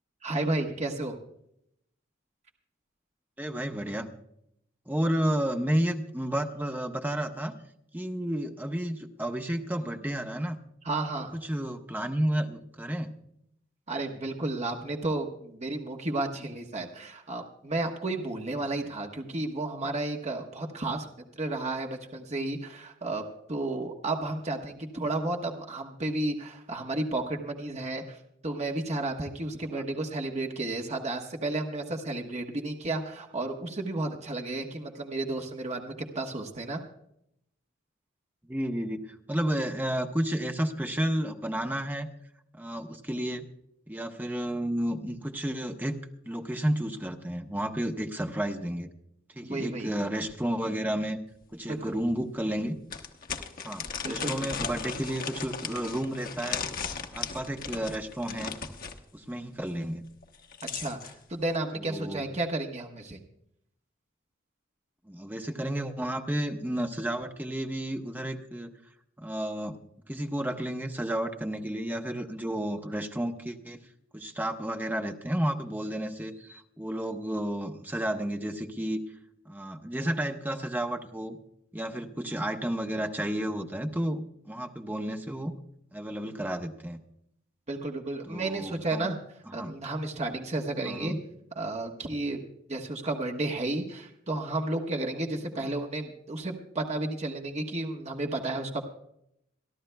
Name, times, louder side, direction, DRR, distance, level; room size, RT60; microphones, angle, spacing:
voice 1, 0.2-1.2 10.8-11.3 13.9-21.1 21.4-36.8 49.4-49.9 51.6-51.9 53.8-54.5 60.7-63.2 87.7-89.2 89.5-91.1 91.5-92.4 92.7-98.8, right 2 dB, 35° right, 2 dB, 1.2 m, -32 dB
voice 2, 3.4-4.1 4.9-7.5 7.9-10.6 11.3-13.1 29.7-29.8 38.5-39.0 39.3-42.1 42.5-43.4 43.9-45.9 46.3-48.9 49.3-51.2 51.5-52.8 53.6-56.6 57.1-58.5 59.1-60.0 61.7-62.2 65.1-68.7 69.2-69.8 70.1-73.8 74.1-79.0 79.5-81.4 81.7-84.2 84.5-85.6 85.9-87.0 88.3-89.1 89.5-89.7 90.8-91.2 95.6-95.7, right 1 dB, 10° right, 5 dB, 0.8 m, -31 dB
sound 1, 51.4-51.5 52.0-52.1 52.9-59.0 60.2-61.1, left 6 dB, 45° left, 1.1 m, -36 dB
28.0 x 11.5 x 2.3 m, 0.75 s
head